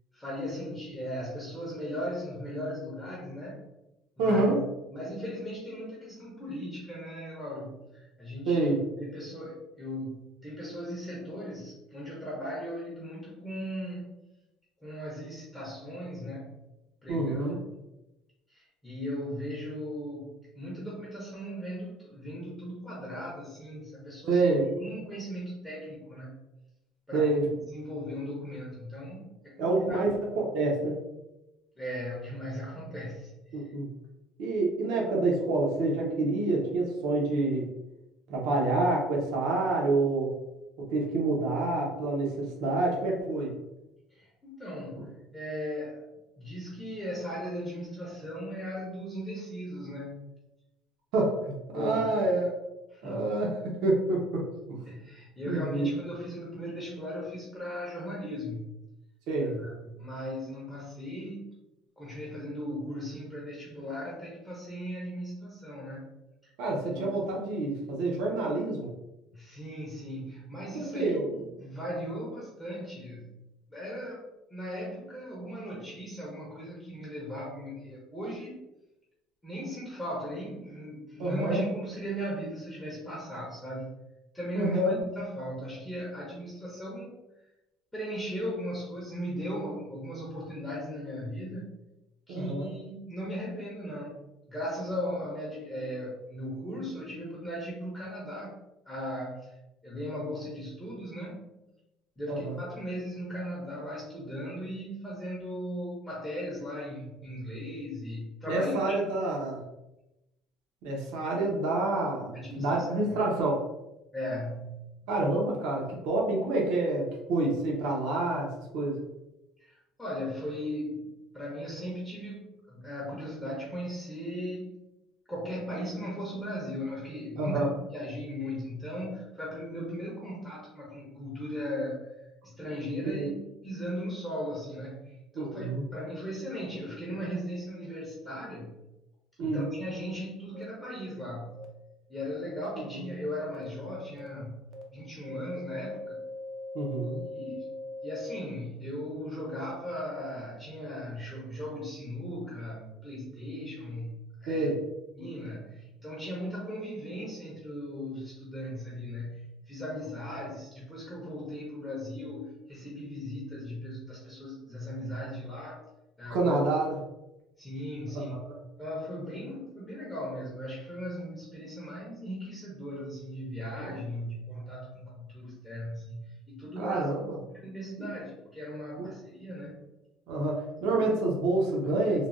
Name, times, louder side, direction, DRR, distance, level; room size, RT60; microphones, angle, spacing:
voice 1, 0.1-3.6 4.2-4.6 4.9-14.1 14.8-16.6 17.0-17.6 18.5-24.4 24.8-26.3 27.1-30.1 31.8-33.3 44.1-46.0 46.4-50.4 51.7-52.1 52.9-53.4 54.9-58.7 59.4-61.5 62.0-66.1 66.4-66.5 66.9-67.1 69.3-73.4 73.7-74.2 74.5-78.6 79.4-83.9 84.3-87.2 87.9-91.7 92.3-94.2 94.5-98.6 98.9-99.6 99.8-101.5 102.2-109.1 112.3-113.2 114.1-114.9 119.6-124.7 125.3-138.8 139.4-141.7 142.1-144.7 144.9-146.2 147.3-154.7 155.1-165.8 166.2-166.6 167.6-168.4 168.8-177.0 177.5-179.8 180.8-181.1, equal, 5° left, -6 dB, 0.6 m, -38 dB
voice 2, 4.2-4.6 8.5-8.8 17.1-17.6 24.3-24.7 27.1-27.4 29.6-30.9 33.5-33.9 34.4-37.7 38.3-40.3 40.8-43.5 51.1-52.5 53.0-54.2 55.5-55.9 59.3-59.6 66.6-68.9 70.7-71.4 81.2-81.6 84.5-85.0 92.3-92.7 102.3-102.6 108.5-109.6 110.8-113.6 115.1-118.9 127.4-127.8 133.0-133.3 135.4-135.8 139.4-139.7 142.8-142.9 146.7-147.2 154.5-154.8 166.3-166.9 168.1-168.4 173.8-174.0 176.8-177.4 179.0-179.1 180.3-182.3, right 2 dB, 70° right, -1 dB, 0.7 m, -28 dB
sound 1, 139.5-139.6 140.5-140.6 141.6-141.7 142.6-142.7 143.5-143.6 144.2-144.3 144.7-144.8 145.2-148.4, left 2 dB, 35° right, 0.4 m, -40 dB
3.2 x 2.2 x 2.4 m, 0.94 s
cardioid pair, 170°, 0 cm